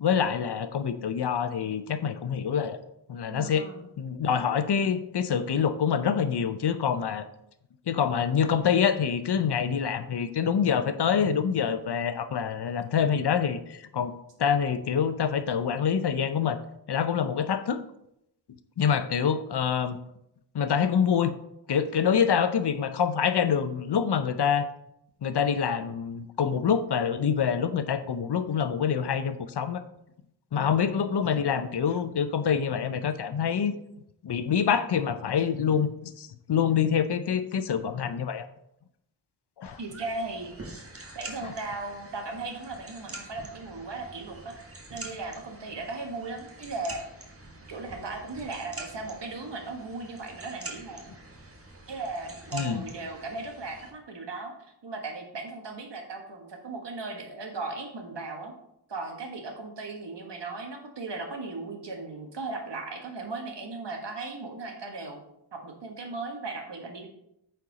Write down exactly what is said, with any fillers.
Với lại là công việc tự do thì chắc mày cũng hiểu là là nó sẽ Ờ. đòi hỏi cái cái sự kỷ luật của mình rất là nhiều, chứ còn mà chứ còn mà như công ty á thì cứ ngày đi làm thì cái đúng giờ phải tới thì đúng giờ về, hoặc là làm thêm hay gì đó, thì còn ta thì kiểu ta phải tự quản lý thời gian của mình, thì đó cũng là một cái thách thức. Nhưng mà kiểu ờ, mà ta thấy cũng vui, kiểu kiểu đối với tao cái việc mà không phải ra đường lúc mà người ta người ta đi làm cùng một lúc và đi về lúc người ta cùng một lúc cũng là một cái điều hay trong cuộc sống á. Mà không biết lúc lúc mày đi làm kiểu kiểu công ty như vậy, mày có cảm thấy bị bí bách khi mà phải luôn luôn đi theo cái cái cái sự vận hành như vậy không? Thì thực ra thì bản thân tao tao cảm thấy đúng là bản thân mình không phải là một cái người quá là kỷ luật á, nên đi làm ở công ty đã có thấy vui lắm. Tức là chỗ nào tao cũng thấy lạ là tại sao một cái đứa mà nó vui như vậy mà nó lại nghỉ làm. Thế là Ừ. mọi người đều cảm thấy rất là thắc mắc về điều đó. Nhưng mà tại vì bản thân tao biết là tao cần phải có một cái nơi để gọi ép mình vào á. Còn cái việc ở công ty thì như mày nói, nó có tuy là nó có nhiều quy trình có thể lặp lại, có thể mới mẻ, nhưng mà tao thấy mỗi ngày tao đều học được thêm cái mới, và đặc biệt là đi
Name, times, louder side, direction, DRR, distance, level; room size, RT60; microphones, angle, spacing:
voice 1, 0.0-2.8 3.1-3.7 4.0-7.2 7.9-14.1 14.4-16.6 16.9-17.8 18.8-20.0 20.5-21.3 21.7-24.7 25.2-29.8 30.5-33.7 34.2-38.5 39.6-39.8 52.5-52.8, left 7 dB, 65° left, 11 dB, 0.7 m, -26 dB
voice 2, 3.3-3.8 39.8-40.5 41.1-44.6 44.9-47.0 47.7-51.1 51.9-54.5 54.8-58.5 58.9-65.2 65.5-67.1, right 3 dB, 70° right, 3 dB, 1.5 m, -37 dB
sound 1, 39.7-53.9, right 2 dB, 30° right, 1.4 m, -46 dB
8.4 x 4.5 x 4.0 m, 0.79 s
cardioid pair, 60°, 43 cm